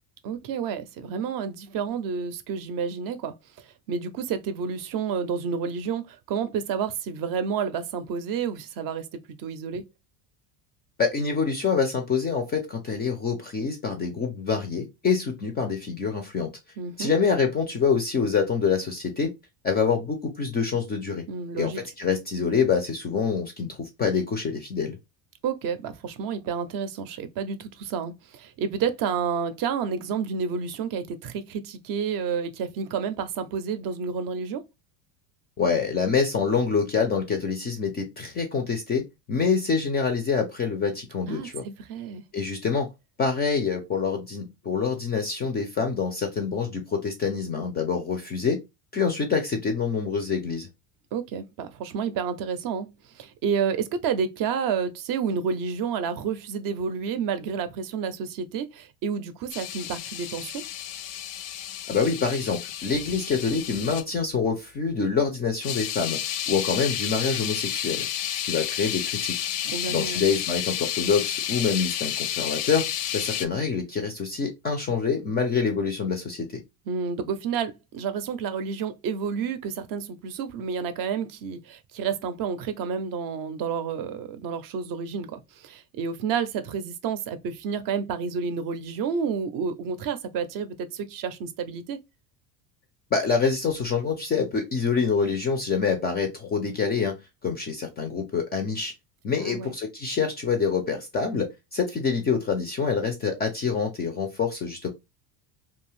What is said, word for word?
OK, ouais, c'est vraiment, heu, différent de ce que j'imaginais, quoi. Mais du coup, cette évolution, heu, dans une religion, comment on peut savoir si vraiment elle va s'imposer ou si ça va rester plutôt isolé? Bah, une évolution, elle va s'imposer en fait quand elle est reprise par des groupes variés et soutenue par des figures influentes. Si Mmh. jamais elle répond, tu vois, aussi aux attentes de la société, elle va avoir beaucoup plus de chances de durer. Mmh, Et en fait, ce logique. qui reste isolé, bah, c'est souvent ce qui ne trouve pas d'écho chez les fidèles. OK, bah, franchement hyper intéressant, je savais pas du tout tout ça, hein. Et peut-être un cas, un exemple d'une évolution qui a été très critiquée, heu, et qui a fini quand même par s'imposer dans une grande religion? Ouais, la messe en langue locale dans le catholicisme était très contestée, mais c'est généralisé après le Vatican deux, Ah, tu c'est vois. vrai. Et justement, pareil pour l'ordi- pour l'ordination des femmes dans certaines branches du protestantisme, hein, d'abord refusée, puis ensuite acceptée dans de nombreuses églises. OK, bah, franchement hyper intéressant, hein. Et heu, est-ce que tu as des cas, heu, tu sais, où une religion, elle a refusé d'évoluer malgré la pression de la société et où du coup ça a fini par créer des tensions? Ah bah oui, par exemple, l'Église catholique maintient son refus de l'ordination des femmes, ou encore même du mariage homosexuel, ce qui va créer des critiques. Dans le Complètement, ouais. judaïsme, par exemple, orthodoxe ou même l'islam conservateur, tu as certaines règles qui restent aussi inchangées malgré l'évolution de la société. Mmh, donc au final, j'ai l'impression que la religion évolue, que certaines sont plus souples, mais il y en a quand même qui qui restent un peu ancrées quand même dans dans leur, heu, dans leurs choses d'origine, quoi. Et au final, cette résistance, elle peut finir quand même par isoler une religion ou au au contraire, ça peut attirer peut-être ceux qui cherchent une stabilité? Bah, la résistance au changement, tu sais, elle peut isoler une religion si jamais elle paraît trop décalée, hein, comme chez certains groupes euh, amish. Mais Ah et pour ouais. ceux qui cherchent, tu vois, des repères stables, cette fidélité aux traditions, elle reste attirante et renforce justement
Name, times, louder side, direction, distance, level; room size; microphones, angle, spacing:
voice 1, 0.2-9.9 16.8-17.1 21.3-21.8 25.4-34.6 41.3-42.2 51.1-60.6 69.6-70.2 76.9-92.0 99.4-99.7, right 6 dB, 45° right, 0.5 m, -30 dB
voice 2, 11.0-16.5 17.0-19.3 19.6-21.2 21.5-25.0 35.6-41.6 42.3-42.9 43.2-48.6 48.9-50.7 61.9-66.2 66.5-68.1 68.5-69.4 69.9-72.8 73.1-76.6 93.1-97.2 97.4-98.9 99.2-104.9, left 5 dB, 25° left, 0.3 m, -26 dB
sound 1, 59.5-64.0 65.6-73.5, left 11 dB, 75° left, 0.6 m, -31 dB
2.6 x 2.3 x 3.1 m
supercardioid pair, 120°, 46 cm